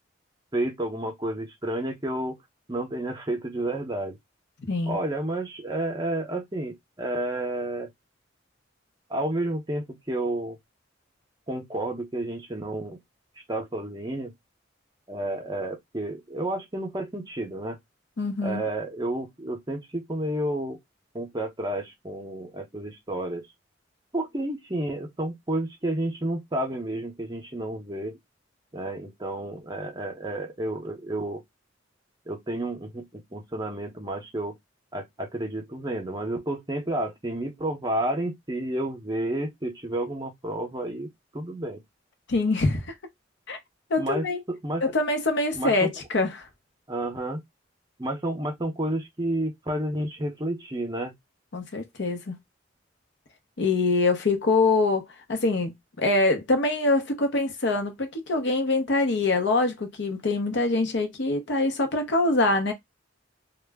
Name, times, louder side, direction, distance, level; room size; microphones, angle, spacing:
voice 1, 0.5-2.4 2.7-4.2 4.8-7.9 9.1-10.6 11.5-13.0 13.5-14.3 15.1-17.8 18.4-20.8 21.1-23.5 24.1-28.2 28.7-31.4 32.3-34.6 34.9-41.8 44.0-44.8 45.6-45.9 46.9-47.4 48.0-51.1, right 1 dB, 20° right, 0.6 m, -31 dB
voice 2, 4.7-5.0 18.2-18.6 42.3-42.9 43.5-43.6 43.9-44.4 44.8-46.5 51.5-52.4 53.6-62.7, left 2 dB, 65° left, 0.7 m, -24 dB
2.2 x 2.0 x 3.4 m
head